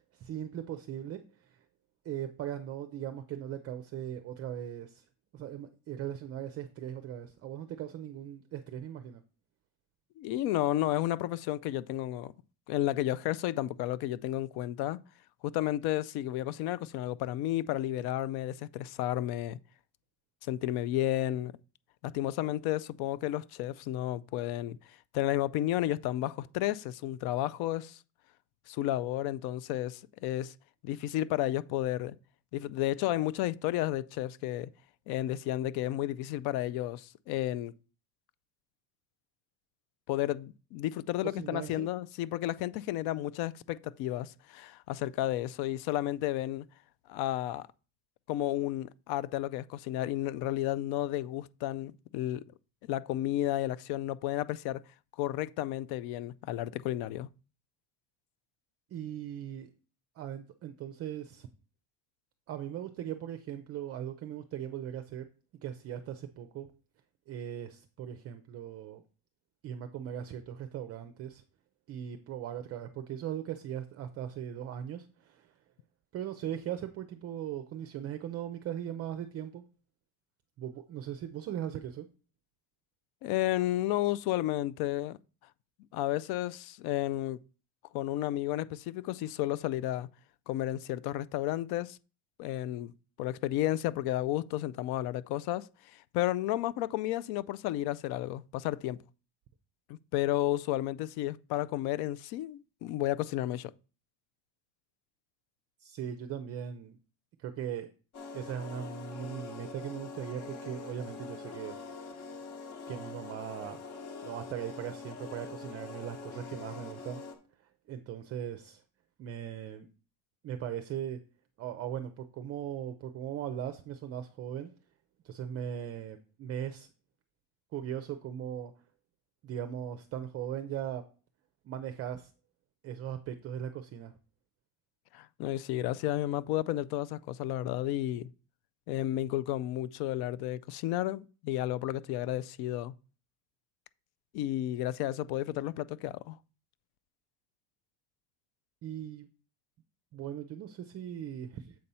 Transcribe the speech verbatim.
simple posible, eh, para no, digamos, que no le cause otra vez, o sea, em- y relacionar ese estrés otra vez. A vos no te causa ningún estrés, me imagino. Y no, no es una profesión que yo tengo, en la que yo ejerzo y tampoco algo que yo tengo en cuenta. Justamente si voy a cocinar, cocino algo para mí, para liberarme, desestresarme, sentirme bien. Lastimosamente, supongo que los chefs no pueden tener la misma opinión, ellos están bajo estrés, es un trabajo, es su labor, entonces es difícil para ellos poder... dif- De hecho, hay muchas historias de chefs que eh, decían de que es muy difícil para ellos en poder disfrutar de lo que están Cocinar, sí. haciendo, sí, porque la gente genera muchas expectativas acerca de eso y solamente ven a, como un arte a lo que es cocinar y en realidad no degustan l- la comida y la acción, no pueden apreciar correctamente bien al arte culinario. Y ah, ent- entonces, a mí me gustaría, por ejemplo, algo que me gustaría volver a hacer y que hacía hasta hace poco, es, por ejemplo, irme a comer a ciertos restaurantes y probar otra vez, porque eso es algo que hacía hasta hasta hace dos años, pero no sé, dejé de hacer por tipo condiciones económicas y demás de tiempo. Vos- vos- no sé si vos solés hacer eso. Eh, no usualmente. A veces en- con un amigo en específico sí suelo salir a comer en ciertos restaurantes en- por la experiencia, porque da gusto, sentamos a hablar de cosas, pero no más por la comida, sino por salir a hacer algo, pasar tiempo. Pero usualmente si es para comer en sí, voy a cocinarme yo. Sí, yo también creo que esa es una mini meta que me gustaría porque obviamente yo sé que, que uno va, no va a estar ahí para siempre para cocinarme las cosas que más me gustan. Entonces, me, me parece, ah, ah, bueno, por cómo, por cómo hablas, me sonás joven. Entonces me, me es curioso cómo, digamos, tan joven ya manejas esos aspectos de la cocina. No, y sí, gracias a mi mamá pude aprender todas esas cosas, la verdad, y eh, me inculcó mucho el arte de cocinar y algo por lo que estoy agradecido. Y gracias a eso puedo disfrutar los platos que hago. Y bueno, yo no sé si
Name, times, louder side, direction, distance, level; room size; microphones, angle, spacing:
voice 1, 0.1-1.6 2.0-5.0 5.3-9.2 41.2-41.9 58.9-59.7 60.2-61.5 62.5-65.3 65.6-66.7 67.3-69.0 69.6-71.4 71.9-75.5 76.1-79.6 80.6-82.1 105.8-107.0 107.4-107.9 108.3-112.3 112.9-113.8 114.2-117.2 117.9-118.8 119.2-119.9 120.4-121.2 121.6-124.7 125.2-126.9 127.7-128.7 129.4-131.0 131.6-132.3 132.8-134.1 148.8-149.3 150.1-151.8, right 10 dB, 35° right, 0.5 m, -39 dB
voice 2, 10.2-12.3 12.7-15.0 15.4-19.6 20.4-21.5 22.0-24.8 25.1-28.0 28.7-30.5 30.8-32.2 32.5-34.7 35.1-37.7 40.1-46.6 47.1-47.7 48.3-52.4 52.9-54.8 55.2-57.3 83.2-85.2 85.9-87.4 87.9-90.1 90.5-92.0 92.4-92.9 93.2-99.0 100.1-103.7 135.1-138.3 138.9-142.9 144.3-146.4, left 14 dB, 65° left, 0.5 m, -32 dB
sound 1, 108.1-117.3, left 4 dB, 45° left, 1.3 m, -44 dB
7.7 x 4.2 x 5.4 m
cardioid pair, 165°, 42 cm